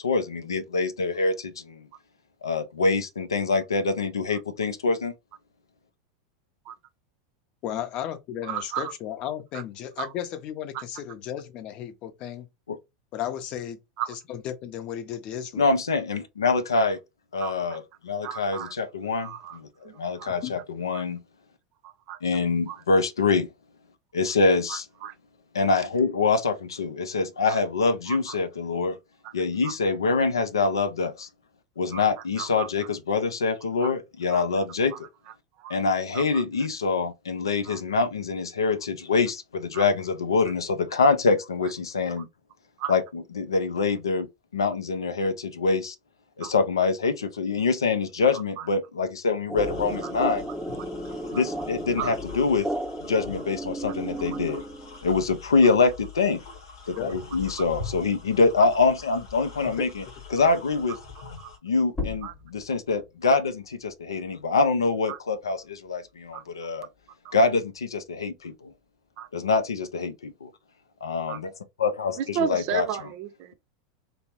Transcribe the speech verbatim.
towards them. He lays their heritage and uh, waste and things like that. Doesn't he do hateful things towards them? Well, I, I don't see that in the scripture. I don't think, ju- I guess if you want to consider judgment a hateful thing, but I would say it's no different than what he did to Israel. No, I'm saying in Malachi, uh, Malachi is in chapter one, Malachi chapter one in verse three. It says, and I hate, well, I'll start from two. It says, I have loved you, saith the Lord. Yet ye say, wherein hast thou loved us? Was not Esau Jacob's brother, saith the Lord? Yet I loved Jacob. And I hated Esau and laid his mountains and his heritage waste for the dragons of the wilderness. So the context in which he's saying, like, th- that he laid their mountains and their heritage waste is talking about his hatred. So you're saying it's judgment, but like you said, when you read in Romans nine, this it didn't have to do with judgment based on something that they did. It was a pre-elected thing that that was Esau. So he he did. All I'm saying, the only point I'm making, because I agree with you in the sense that God doesn't teach us to hate anybody. I don't know what Clubhouse Israelites be on, but uh, God doesn't teach us to hate people. Does not teach us to hate people. Um, that's a Clubhouse Israelite doctrine.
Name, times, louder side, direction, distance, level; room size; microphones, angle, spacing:
voice 1, 0.0-1.8 2.4-5.1 12.7-12.8 15.6-17.0 17.3-21.2 22.2-23.5 24.1-24.9 25.5-29.0 29.3-31.3 31.8-35.1 35.7-42.3 42.9-44.3 44.5-46.0 46.4-50.5 51.3-52.7 53.0-54.6 55.0-56.4 56.9-60.0 60.3-61.0 61.6-66.9 67.3-68.7 69.3-70.5 71.0-71.5 71.8-72.9, left 4 dB, 90° left, 0.4 m, -25 dB
voice 2, 7.6-12.5 13.1-13.8 14.1-15.6 20.4-20.5 57.0-57.1 59.6-59.7, left 10 dB, 45° left, 0.6 m, -34 dB
voice 3, 8.5-8.9 10.0-10.1 14.0-14.1 17.4-17.5 18.2-18.7 19.1-19.6 19.8-20.4 20.9-21.0 21.8-22.2 22.7-22.8 24.7-25.1 27.5-27.6 28.1-28.3 29.6-29.7 31.9-32.0 32.4-32.7 33.8-33.9 34.3-34.4 34.9-35.0 35.6-35.8 36.1-36.4 37.6-37.8 39.7-39.8 42.8-42.9 46.4-46.5 50.0-50.1 52.0-52.2 57.6-57.7 61.4-61.5 62.2-62.3 65.1-65.2 66.3-66.4 67.2-67.3 69.2-69.3 71.3-71.4 72.2-73.5, right 9 dB, 55° right, 0.6 m, -34 dB
sound 1, 49.5-61.6, left 5 dB, 70° left, 0.9 m, -43 dB
sound 2, 49.5-55.0, right 1 dB, 5° right, 0.3 m, -33 dB
sound 3, 61.9-67.1 67.5-69.3, left 4 dB, 20° left, 0.9 m, -41 dB
3.3 x 2.0 x 2.9 m
hypercardioid pair, 95°, 2 cm